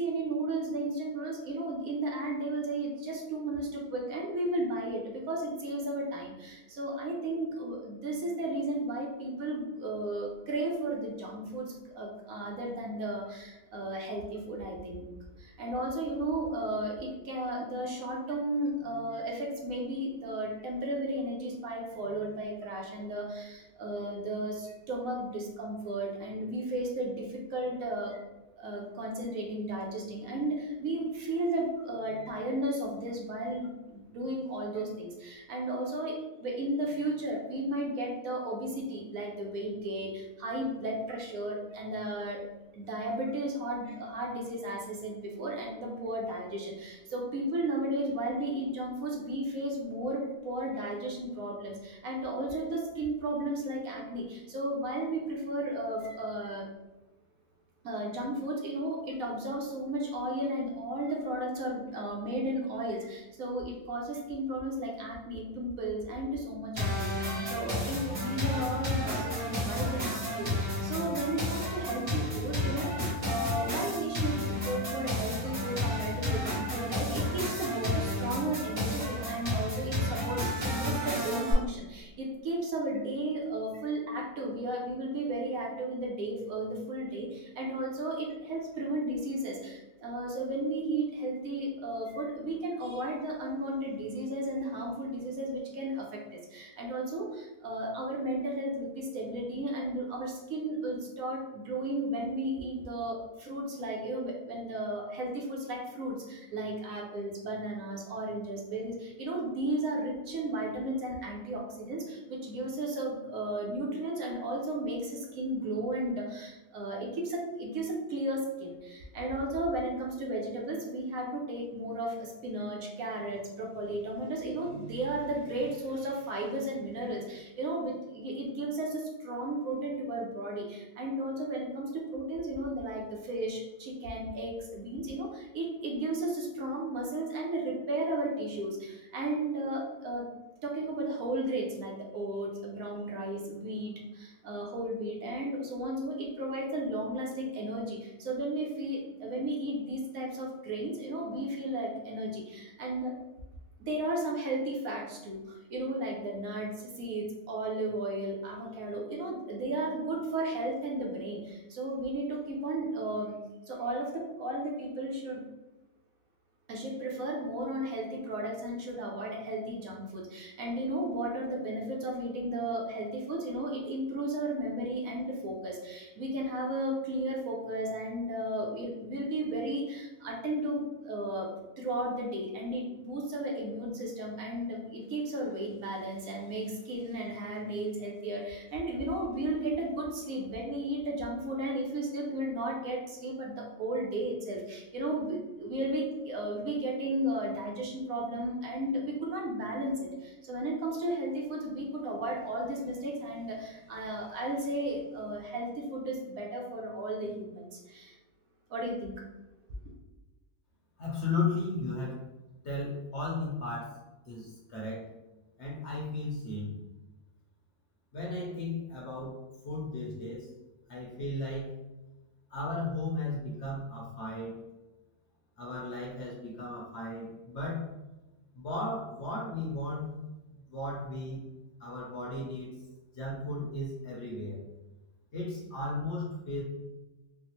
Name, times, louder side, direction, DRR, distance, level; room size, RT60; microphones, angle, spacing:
voice 1, 0.0-15.1 15.4-28.2 28.6-42.4 42.7-56.7 57.8-140.3 140.6-153.1 153.8-163.3 163.7-165.4 166.7-181.5 181.8-208.1 208.7-209.1, right 1 dB, 70° right, -1 dB, 1.1 m, -34 dB
sound 1, 66.8-81.5, left 1 dB, 40° right, 1.2 m, -32 dB
voice 2, 211.0-212.2 212.6-213.9 214.3-215.1 215.6-216.7 218.1-219.4 219.6-220.5 220.9-221.7 222.5-224.6 225.6-227.8 228.5-230.1 230.7-231.4 231.8-232.7 233.1-234.6 235.3-236.6, left 2 dB, 55° left, -3 dB, 0.9 m, -35 dB
4.1 x 2.0 x 2.9 m, 1.1 s
omnidirectional pair, 1.6 m